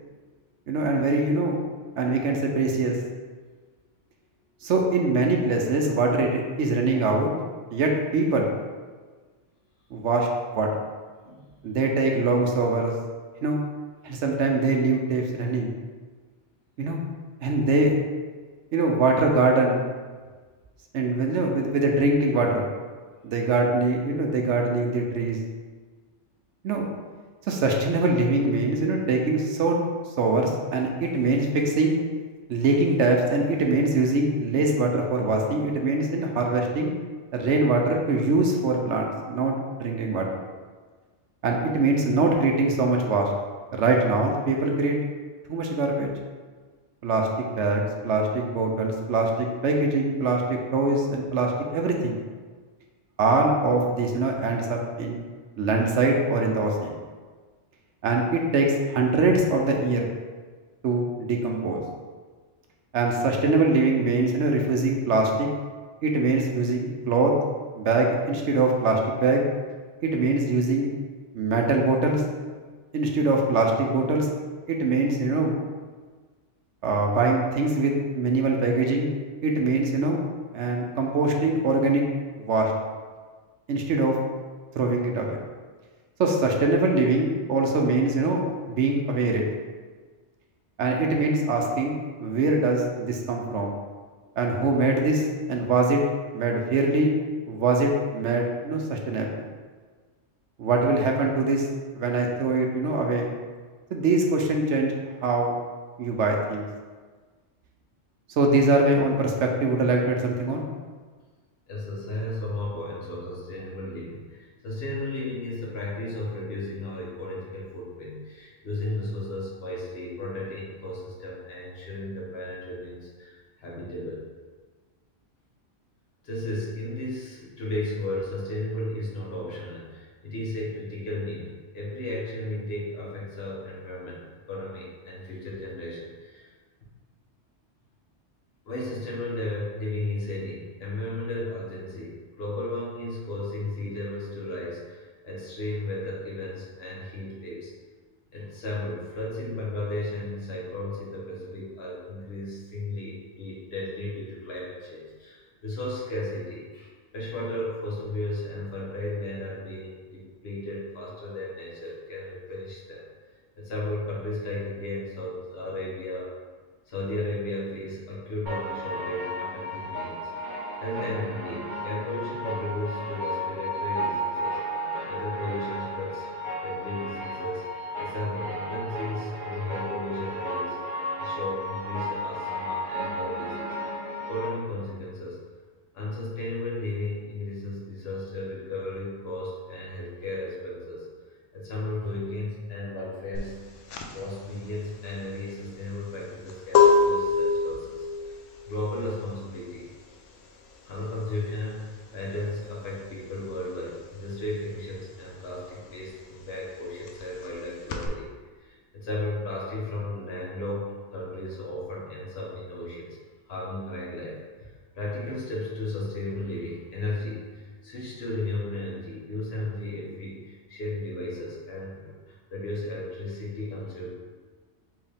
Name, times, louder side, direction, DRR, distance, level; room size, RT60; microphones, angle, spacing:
voice 1, 0.7-1.6 2.0-2.9 4.6-7.3 7.7-8.5 9.9-10.3 10.5-10.7 11.6-12.9 13.4-13.6 14.0-15.7 16.8-17.0 17.4-17.9 18.7-19.8 20.9-22.6 23.2-25.4 26.6-26.9 27.5-29.8 30.2-32.0 32.5-36.9 37.3-40.3 41.4-43.3 43.8-45.0 45.5-46.1 47.0-52.2 53.2-55.2 55.6-57.0 58.0-60.1 60.8-61.8 62.9-65.5 66.0-67.3 67.8-69.5 70.0-70.9 71.3-72.2 72.9-74.3 74.7-75.5 76.8-79.1 79.4-80.2 80.5-82.1 82.4-82.7 83.7-84.2 84.7-85.4 86.2-89.4 90.8-93.8 94.4-96.0 96.3-97.1 97.5-99.3 100.6-101.7 101.9-103.3 103.9-105.0 105.2-105.5 106.0-106.7 108.4-110.7, right 2 dB, 75° right, 2 dB, 0.9 m, -23 dB
voice 2, 11.2-11.7 14.1-14.2 111.7-124.2 126.2-136.5 138.7-147.7 148.3-163.0 163.6-166.3 166.9-170.3 170.8-174.6 175.1-176.3 176.6-177.6 178.0-180.8 181.2-183.8 184.3-185.4 185.9-191.0 191.5-193.6 194.1-198.4 198.7-199.9 200.8-208.3 208.6-213.2 213.5-214.7 214.9-224.1, left 2 dB, 60° left, -4 dB, 1.2 m, -34 dB
sound 1, 168.5-184.5, equal, 40° right, 1.1 m, -33 dB
sound 2, 193.3-203.6 203.9-208.1, left 5 dB, 80° left, 0.9 m, -26 dB
4.6 x 2.9 x 3.4 m, 1.4 s
omnidirectional pair, 1.2 m